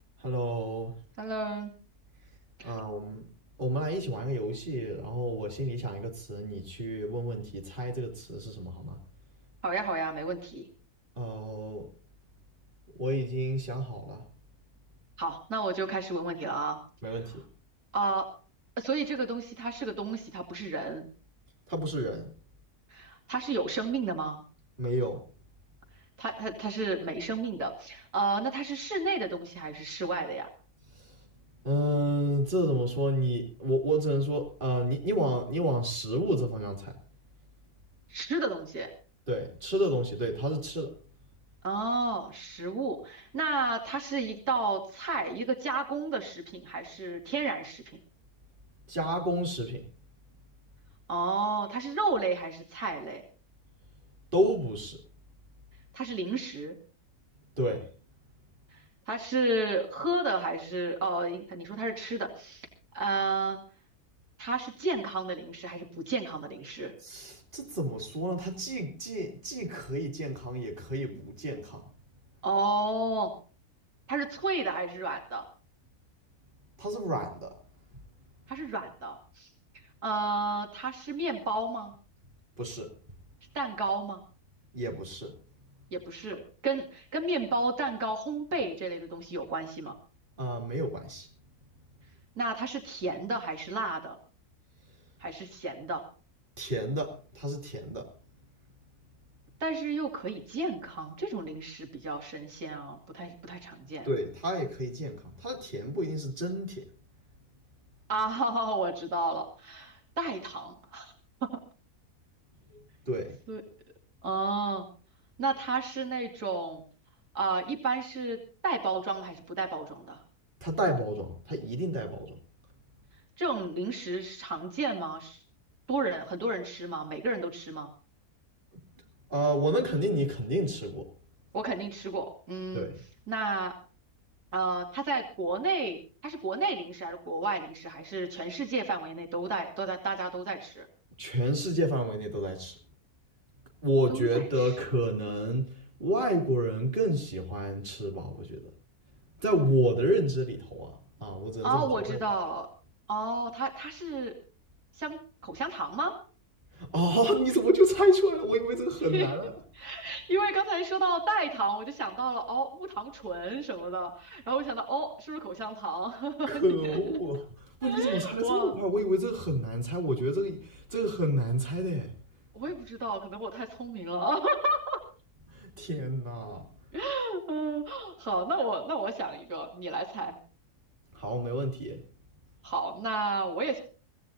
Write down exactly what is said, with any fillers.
Hello，Hello，啊、我们我们来一起玩个游戏，然后我心里想一个词，你去问问题，猜这个词是什么，好吗？好呀，好呀，没问题。呃，我已经想好了，好，那我就开始问问题了啊。没问题。啊，所以这个东西它是个东西，它不是人，它不是人，它是有生命的吗？没有，它它它是没生命的。呃，那它是室内的东西还是室外的呀？嗯、这怎么说？你我我只能说，呃，你你往你往食物这方向猜，吃的东西。对，吃的东西，对，它是吃的，哦，食物。那它是一道菜，一个加工的食品还是天然食品？加工食品哦，它是肉类还是菜类？都不是，它是零食。对，它是喝的还是哦？你说它是吃的，呃，它是健康的零食还是不健康的零食？这怎么说呢？它既既既可以健康，也可以不健康。哦，它是脆的还是软的？它是软的，它是软的。呃，它是面包吗？不是，是蛋糕吗？也不是，也不是，跟跟面包、蛋糕、烘焙这类的东西有关系吗？啊、没有关系。那它是甜的还是辣的，还是咸的？甜的，它是甜的，但是又可以健康，这种零食比较神仙啊，不太不太常见。对，它也可以健康。它的甜不一定是真甜，啊，我知道了，代糖。对，对，哦，那它是那种啊、一般是带包装的还是不带包装的？它带包装，它一定带包装。这种零食常见吗？是多人很多人吃吗？每个人都吃吗？啊、我能肯定你肯定吃过，我肯定吃过。嗯，对，那呃，它在国内，它是国内零食还是国外零食，还是全世界范围内都在都在大家都在吃？全世界范围内都在吃。我都觉得在吃。可能外国人更喜欢吃吧，我觉得，在我的认知里头啊，啊，我只能这哦，么说，我知外国道了。哦，它它是香口香糖吗？哦，你怎么就猜出来了？我以为这个很难啊。因为刚才说到代糖，我就想到了哦，木糖醇什么的，然后我想到哦，是不是口香糖？可恶啊！不，你怎么猜这么快？哇，我以为这个很难猜，我觉得这个这个很难猜的耶。我也不知道，可能我太聪明了。天呐，嗯，好，那我那我想一个，你来猜。好，没问题。好，那我也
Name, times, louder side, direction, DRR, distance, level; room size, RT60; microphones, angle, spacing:
voice 1, 0.2-0.9 2.6-3.3 3.6-9.0 11.2-11.9 12.9-14.2 17.0-17.4 21.7-22.3 24.8-25.2 31.1-31.2 31.6-37.0 39.3-40.9 48.9-49.8 54.3-55.0 57.6-57.8 67.0-71.9 76.8-77.6 82.6-82.9 84.7-85.3 90.4-91.3 96.6-98.1 104.0-106.9 112.7-112.8 113.1-113.4 120.6-122.4 129.3-131.1 132.7-133.0 141.2-142.8 143.8-145.7 146.0-148.7 149.4-150.9 151.2-152.2 156.7-159.5 166.5-172.1 175.5-176.7 181.1-182.0, right 1 dB, 35° right, 1 dB, 3.2 m, -29 dB
voice 2, 1.2-1.7 2.6-2.8 9.6-10.6 15.2-16.8 17.0-17.1 17.9-18.3 18.8-21.1 22.9-24.4 26.2-30.5 38.1-38.9 41.6-48.0 51.1-53.2 55.9-56.8 58.7-62.7 62.9-63.6 64.4-66.9 72.4-73.3 74.1-75.5 78.5-79.5 80.0-81.9 83.5-84.2 85.9-89.9 92.4-94.2 95.2-96.0 99.6-104.1 108.1-111.1 113.5-113.6 114.2-114.9 115.4-116.8 117.3-120.2 123.4-125.4 125.9-127.9 131.5-132.9 133.3-133.7 134.5-140.9 144.1-144.7 151.6-152.7 153.1-154.3 155.0-155.2 155.4-156.1 159.1-159.3 159.8-167.0 167.8-168.8 172.5-175.0 176.9-180.4 182.6-183.8, right 3 dB, 80° right, 2 dB, 3.0 m, -32 dB
24.0 x 16.0 x 2.7 m, 0.37 s
omnidirectional pair, 1.6 m